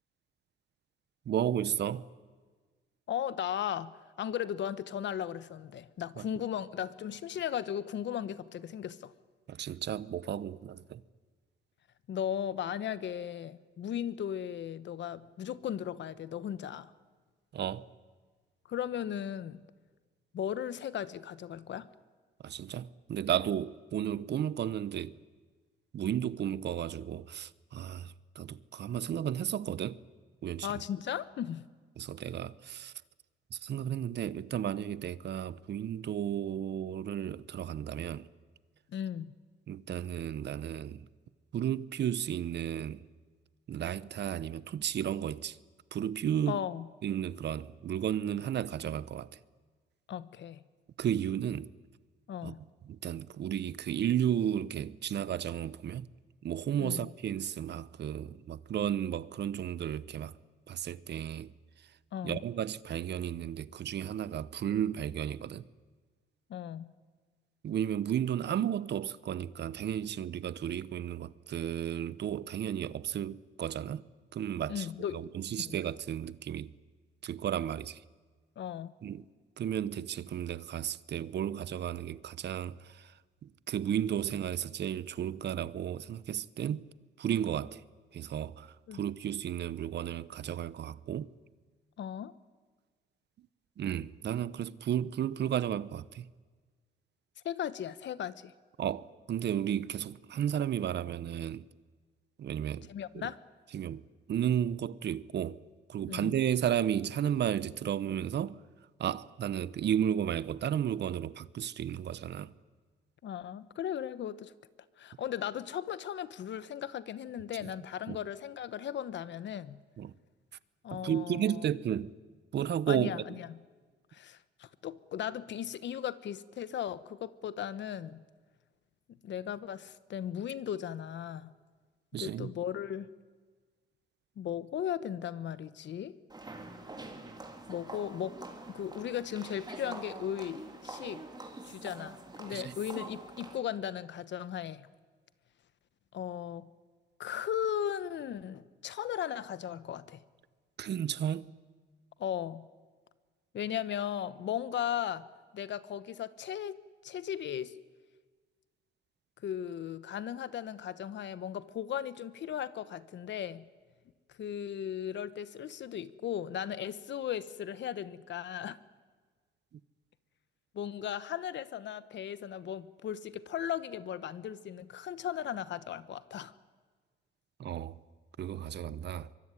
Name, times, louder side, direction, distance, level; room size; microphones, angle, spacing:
voice 1, 1.3-2.1 6.2-6.3 9.5-11.0 17.5-17.9 22.4-25.2 25.9-30.0 30.4-30.7 32.0-32.9 33.5-38.3 39.7-41.1 41.5-43.0 43.7-45.6 45.9-46.6 47.0-49.3 51.0-51.7 52.4-52.5 52.8-56.1 56.4-60.3 60.7-61.5 62.2-65.7 67.6-74.0 74.3-74.9 75.1-76.7 77.2-78.0 79.0-79.2 79.6-83.1 83.4-86.9 87.2-87.8 88.1-91.3 93.8-96.3 98.8-101.6 102.4-102.9 103.1-103.2 103.7-104.0 104.3-105.6 105.9-108.6 109.0-112.5 117.6-117.7 118.1-118.2 120.0-120.1 120.9-122.1 122.5-123.2 132.1-132.5 142.5-142.7 150.8-151.5 177.6-178.0 178.4-179.3, right 10 dB, 60° right, 0.9 m, -33 dB
voice 2, 3.1-3.9 4.2-9.1 12.1-16.9 18.7-19.6 20.3-21.9 30.6-31.6 38.9-39.3 46.5-46.9 50.1-50.6 52.3-52.6 56.8-57.1 62.1-62.4 66.5-66.9 74.7-75.3 75.6-75.8 78.6-79.0 88.9-89.0 92.0-92.3 97.4-98.5 102.9-103.4 106.1-106.4 113.2-114.5 115.0-119.8 120.8-121.7 122.9-123.6 124.1-128.2 129.1-131.5 132.1-133.1 134.4-136.2 137.7-138.4 138.7-141.2 141.6-144.9 146.1-146.7 147.2-150.2 152.2-152.7 153.5-155.3 155.5-156.8 157.0-157.8 159.4-163.6 164.4-168.8 170.7-176.5, left 10 dB, 65° left, 1.2 m, -36 dB
sound 1, 136.3-143.6, right 2 dB, 20° right, 4.3 m, -46 dB
24.0 x 23.0 x 9.9 m
cardioid pair, 90°, 20 cm